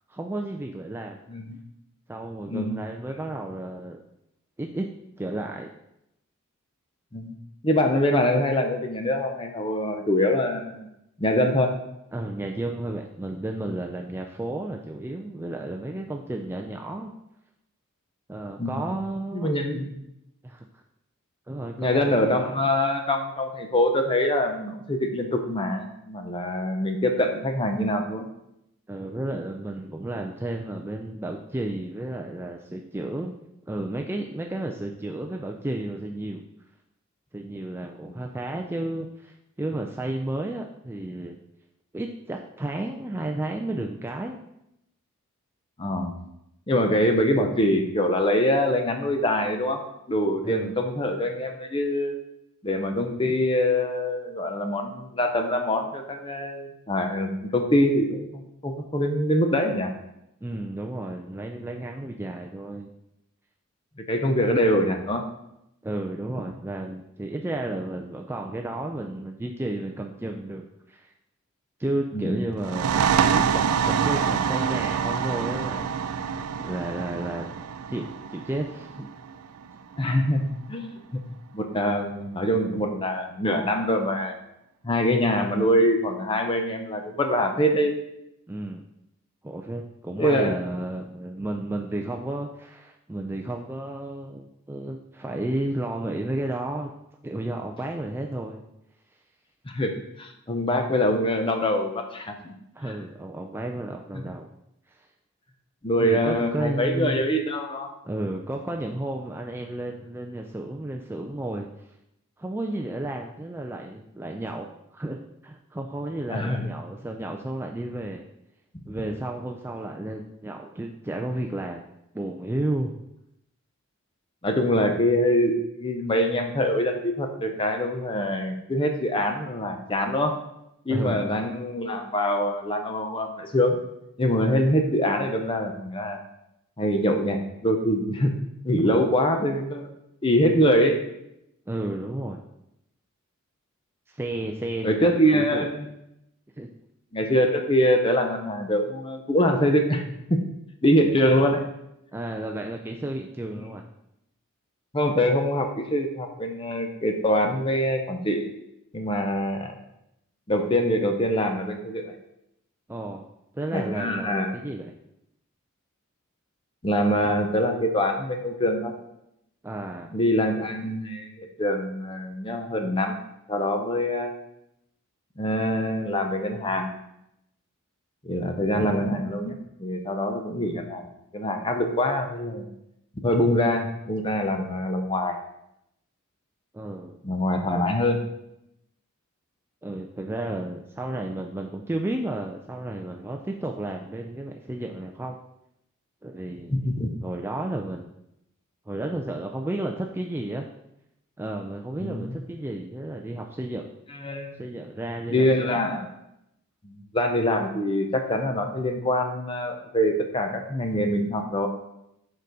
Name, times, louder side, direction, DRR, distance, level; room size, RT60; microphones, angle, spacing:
voice 1, 0.1-1.2 2.1-4.0 4.6-4.9 5.2-5.7 12.1-17.1 18.3-19.6 20.4-20.6 21.5-22.4 28.9-33.4 33.7-36.4 37.3-41.4 41.9-44.4 50.4-50.8 60.4-62.9 65.8-71.1 71.8-76.2 76.6-77.5 77.9-79.1 88.5-88.8 89.4-96.9 97.2-98.6 102.8-104.5 104.9-105.1 106.0-107.3 108.0-111.9 112.4-118.3 118.9-121.8 122.1-122.9 130.9-131.2 138.8-139.0 141.7-142.4 144.1-145.8 146.6-146.7 152.1-153.8 162.9-163.2 163.5-164.9 169.6-170.1 186.7-187.2 189.8-195.4 196.2-196.9 197.2-198.1 198.9-200.7 201.4-203.9 204.6-205.8, right 1 dB, 10° right, 2 dB, 0.3 m, -32 dB
voice 2, 1.3-1.6 2.5-2.8 7.1-7.3 7.6-10.9 11.2-11.7 18.6-18.9 19.3-19.9 21.8-28.3 45.8-46.2 46.7-49.8 50.1-52.1 52.6-59.9 64.1-65.2 72.1-72.4 80.0-81.2 81.5-84.4 84.8-88.0 90.2-90.5 99.7-99.9 100.2-102.5 104.1-104.2 105.8-107.9 116.3-116.7 118.9-119.0 124.4-130.3 130.9-133.8 134.2-136.2 136.8-138.3 138.6-139.9 140.2-141.0 144.8-145.9 147.1-150.0 150.3-150.4 150.8-151.6 153.6-153.7 154.9-158.5 158.9-159.7 160.5-162.1 163.7-164.5 166.8-168.9 170.1-173.2 173.5-174.3 175.4-176.9 178.2-181.1 181.3-182.7 183.2-185.4 187.2-188.2 196.7-197.1 202.0-202.3 204.2-204.5 205.3-206.1 206.8-211.7, equal, 25° left, 5 dB, 0.7 m, -24 dB
sound 1, 72.6-80.0, right 7 dB, 85° right, 0.4 m, -26 dB
6.8 x 4.8 x 4.0 m, 0.81 s
head